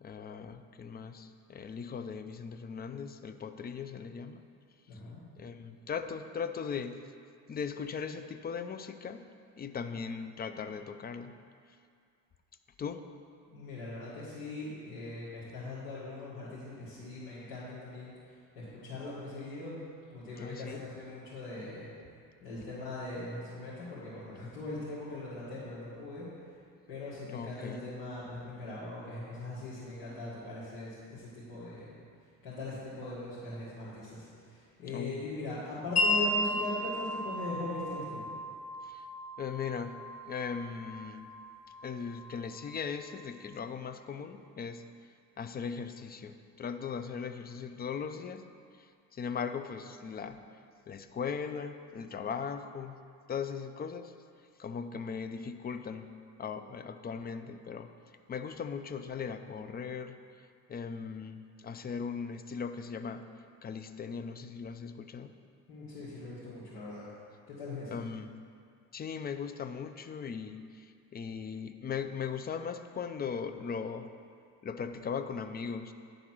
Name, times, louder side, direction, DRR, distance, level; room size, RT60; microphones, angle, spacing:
voice 1, 0.0-4.4 5.4-7.0 7.5-9.3 9.6-11.3 12.8-13.1 20.4-20.9 27.3-27.9 34.9-35.2 38.8-39.1 39.4-40.0 40.3-41.3 41.8-44.8 45.4-48.5 48.8-50.5 50.9-53.0 53.3-54.1 54.6-56.1 56.4-57.9 58.3-60.2 60.7-63.3 63.6-65.3 67.9-68.3 68.9-74.1 74.6-75.9, left 6 dB, 30° left, 9 dB, 0.4 m, -39 dB
voice 2, 4.9-5.2 13.5-19.8 20.1-21.8 22.4-26.3 26.9-31.9 32.4-38.2 65.7-67.1 67.5-67.9, left 2 dB, 90° left, -11 dB, 2.1 m, -40 dB
Wind chime, 36.0-43.6, left 2 dB, 50° left, 2.1 m, -35 dB
9.9 x 3.9 x 6.1 m, 2.3 s
cardioid pair, 95°, 34 cm